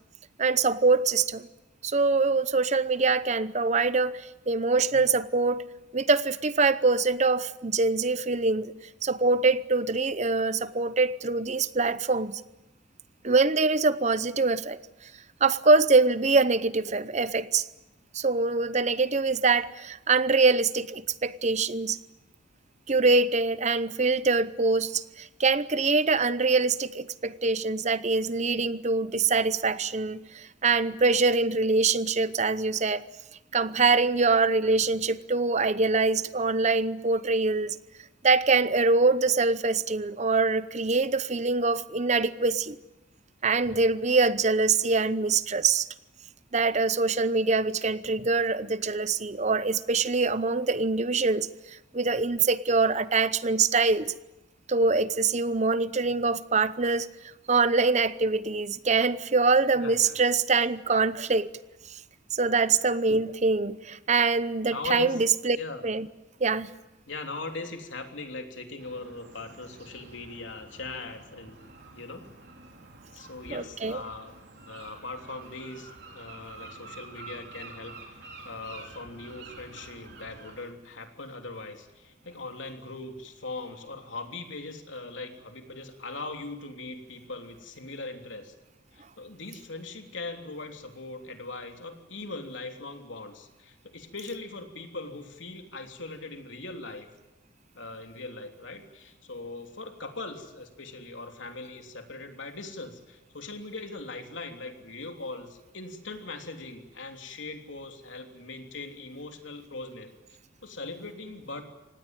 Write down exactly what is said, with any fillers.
and support system. So social media can provide a emotional support with a fifty-five percent of Gen Z feelings supported to three uh, supported through these platforms. When there is a positive effect, of course there will be a negative eff- effects. So the negative is that unrealistic expectations, curated and filtered posts can create a unrealistic expectations that is leading to dissatisfaction and pressure in relationships, as you said, comparing your relationship to idealized online portrayals that can erode the self-esteem or create the feeling of inadequacy. And there'll be a jealousy and mistrust, that uh, social media which can trigger the jealousy or especially among the individuals with the insecure attachment styles. So excessive monitoring of partners online activities can fuel the mistrust and conflict. So that's the main thing. And the time Nowadays, yeah, displacement, yeah. yeah. Nowadays, it's happening like checking our partner's social media chats, and you know. So yes, Okay. uh, uh, apart from these, uh, like social media can help uh, from new friendship that wouldn't happen otherwise. Like online groups, forums, or hobby pages, uh, like hobby pages allow you to meet people with similar interests. So these friendship can provide support, advice, or even lifelong bonds. So especially for people who feel isolated in real life, uh, in real life, right? So for couples, especially, or families separated by distance, social media is a lifeline. Like video calls, instant messaging, and shared posts help maintain emotional closeness. So celebrating but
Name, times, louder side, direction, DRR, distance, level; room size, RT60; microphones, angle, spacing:
voice 1, 0.4-1.5 1.8-8.7 9.0-12.4 13.2-14.8 15.4-17.6 18.1-22.0 22.9-33.0 33.5-37.8 38.2-42.8 43.4-45.9 46.5-54.1 54.7-57.1 57.5-61.5 62.3-65.6 65.8-66.1 66.4-66.7 73.5-74.0, right 3 dB, 35° right, 15 dB, 0.8 m, -24 dB
voice 2, 59.7-60.2 64.7-65.2 65.6-65.8 67.1-71.6 71.9-72.3 73.1-78.2 78.4-88.5 88.9-97.1 97.7-111.6, left 3 dB, 75° left, 4 dB, 3.3 m, -40 dB
sound 1, 68.8-80.7, right 3 dB, 60° right, 4.4 m, -48 dB
26.0 x 19.0 x 9.1 m, 0.99 s
head